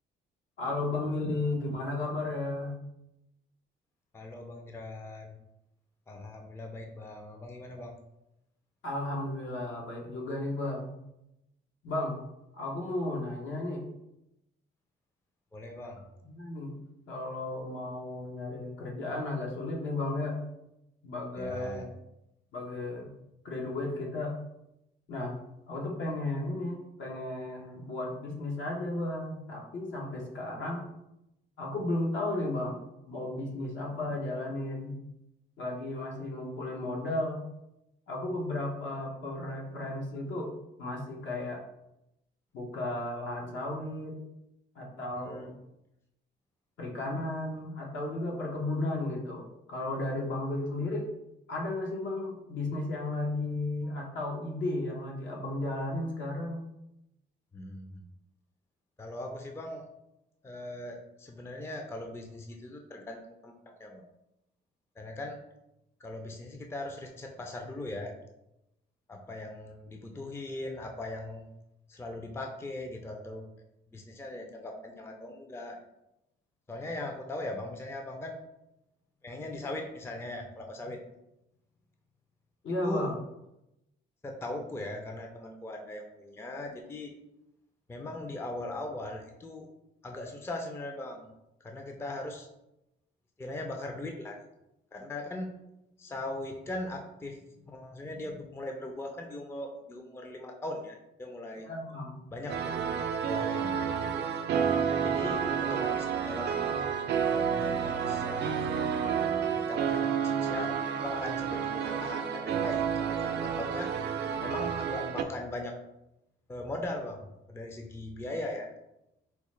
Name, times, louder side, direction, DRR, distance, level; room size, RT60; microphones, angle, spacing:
voice 1, 0.6-2.8 8.8-11.0 11.8-12.2 12.5-13.8 16.2-16.8 17.1-20.4 21.0-21.8 22.5-23.1 23.4-24.4 25.1-25.4 25.7-30.9 31.6-35.0 35.6-37.4 38.1-40.5 40.8-41.6 42.5-44.2 44.7-45.5 46.8-51.1 51.5-56.6 82.6-83.1 101.6-102.2, left 2 dB, 70° left, -1 dB, 0.9 m, -34 dB
voice 2, 4.1-5.4 6.1-7.9 15.5-16.0 21.4-21.9 45.1-45.5 57.5-58.1 59.0-59.9 60.4-63.5 63.8-64.0 65.0-65.4 66.0-68.1 69.1-71.5 71.9-73.5 73.9-75.8 76.7-78.4 79.2-81.0 82.8-83.1 84.2-87.1 87.9-89.7 90.0-91.3 91.6-92.5 93.4-94.4 94.9-95.5 96.0-101.7 102.3-102.8 103.3-103.7 104.9-106.8 107.2-108.7 109.6-110.1 110.4-115.7 116.5-118.7, left 1 dB, 15° left, 3 dB, 0.4 m, -39 dB
Keys of life, 102.5-115.2, right 7 dB, 60° right, 0.4 m, -30 dB
4.5 x 2.1 x 3.1 m, 0.88 s
cardioid pair, 90°, 20 cm